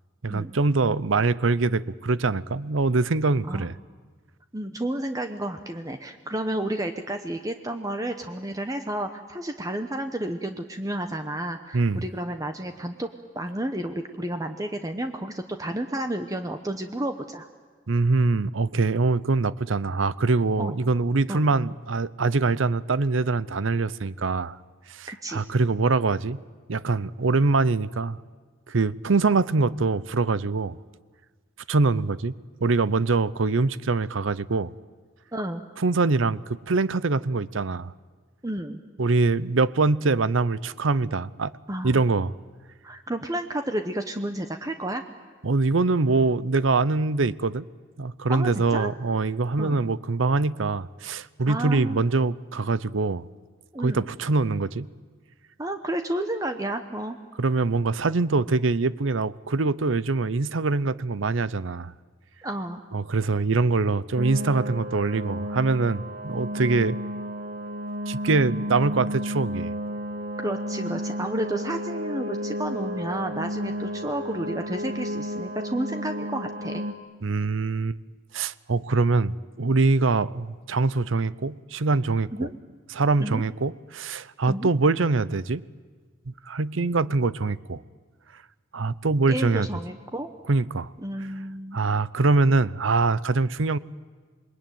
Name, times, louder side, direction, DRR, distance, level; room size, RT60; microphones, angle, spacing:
voice 1, 0.2-3.8 11.7-12.0 17.9-24.6 24.9-26.4 26.7-28.2 28.7-30.8 31.7-32.3 32.6-34.7 35.8-37.9 39.0-41.5 41.8-42.4 45.4-47.7 48.0-53.3 53.8-54.9 57.4-61.9 62.9-67.0 68.1-69.7 77.2-78.0 78.3-82.5 82.9-85.6 86.5-87.8 88.7-89.7 90.5-90.9 91.7-93.8, right 3 dB, 80° right, 18 dB, 0.7 m, -24 dB
voice 2, 4.5-13.1 13.3-17.5 20.6-20.8 21.3-21.4 25.1-25.4 35.3-35.6 38.4-38.8 41.7-42.0 42.8-45.0 48.3-48.9 49.6-49.8 51.5-52.0 53.7-54.1 55.6-57.2 62.4-62.8 70.4-76.8 82.3-82.5 83.2-83.4 84.5-84.7 89.3-90.3 91.0-91.8, right 1 dB, 20° right, 7 dB, 1.0 m, -31 dB
sound 1, 64.2-76.9, equal, 60° right, 2.7 m, -32 dB
27.5 x 21.5 x 9.2 m, 1.5 s
head